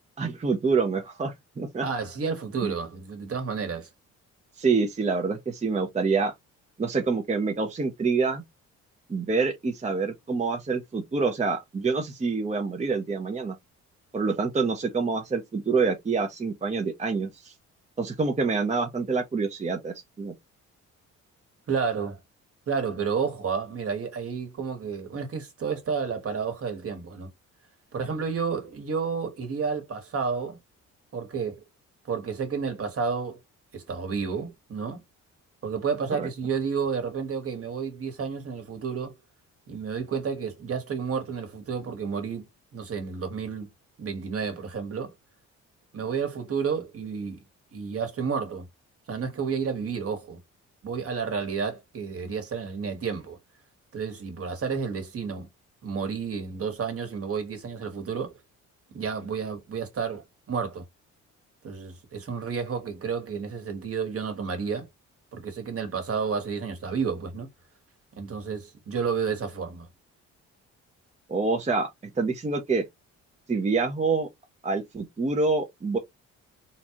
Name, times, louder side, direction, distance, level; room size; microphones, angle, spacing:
voice 1, 0.2-1.9 2.6-2.7 4.6-6.3 6.8-8.4 9.1-13.6 14.1-17.5 18.0-20.3 36.2-36.3 71.3-71.9 72.2-72.8 73.5-74.3 74.6-76.0, right 4 dB, 25° right, 0.8 m, -26 dB
voice 2, 1.8-3.9 21.7-22.2 22.7-27.3 27.9-30.6 31.1-31.6 32.1-33.4 33.7-35.0 35.6-39.2 39.7-42.5 42.7-43.7 44.0-45.1 45.9-47.4 47.7-48.6 49.1-50.4 50.8-53.4 53.9-55.5 55.8-58.4 58.9-60.8 61.6-64.9 65.3-67.5 68.2-69.9, right 6 dB, 50° right, 1.5 m, -31 dB
3.9 x 2.3 x 2.9 m
cardioid pair, 90°, 30 cm